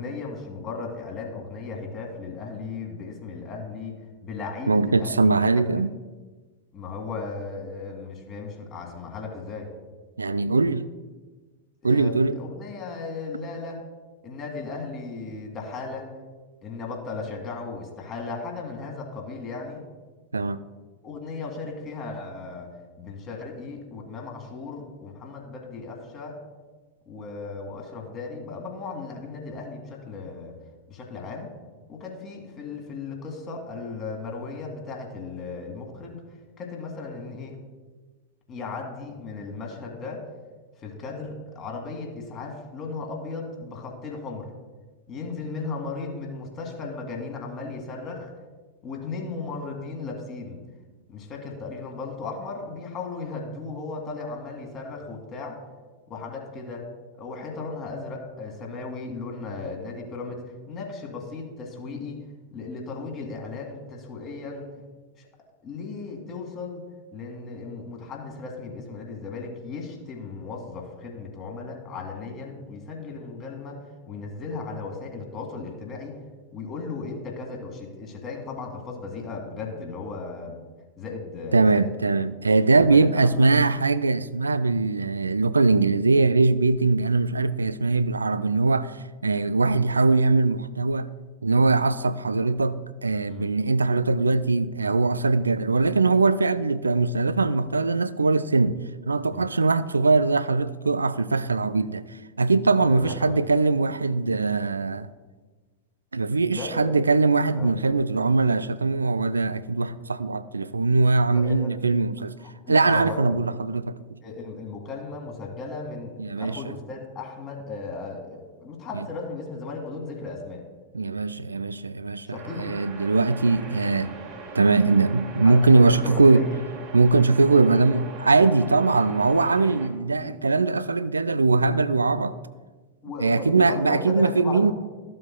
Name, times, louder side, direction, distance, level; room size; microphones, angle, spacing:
voice 1, 0.0-3.9 4.2-5.3 6.7-9.7 11.8-13.8 14.2-16.1 16.6-19.8 21.0-22.7 23.0-26.4 27.1-30.5 30.9-31.5 31.9-36.2 36.6-37.6 38.5-40.2 40.8-44.5 45.1-48.3 48.8-50.6 51.1-55.6 56.1-56.9 57.1-62.2 62.5-64.7 65.2-65.3 65.6-66.9 67.1-73.8 74.1-76.1 76.5-80.6 81.0-81.9 82.8-83.3 93.3-93.5 99.3-99.4 102.8-103.4 106.5-106.9 107.6-107.9 111.3-111.7 112.7-113.4 114.2-120.6 122.3-122.8 125.4-126.6 130.2-130.4 133.0-134.7, left 4 dB, 30° left, 2.0 m, -36 dB
voice 2, 4.7-5.9 10.2-10.8 11.8-12.4 20.3-20.6 81.5-89.0 89.2-91.1 91.4-98.8 99.1-105.1 106.1-112.3 112.7-114.0 116.2-116.7 118.9-119.1 120.9-124.1 124.5-126.5 126.9-132.4 133.2-134.7, right 3 dB, 75° right, 0.3 m, -21 dB
sound 1, 122.3-129.9, right 4 dB, 35° right, 1.4 m, -41 dB
14.0 x 7.5 x 2.2 m
figure-of-eight pair, 90°, 0 cm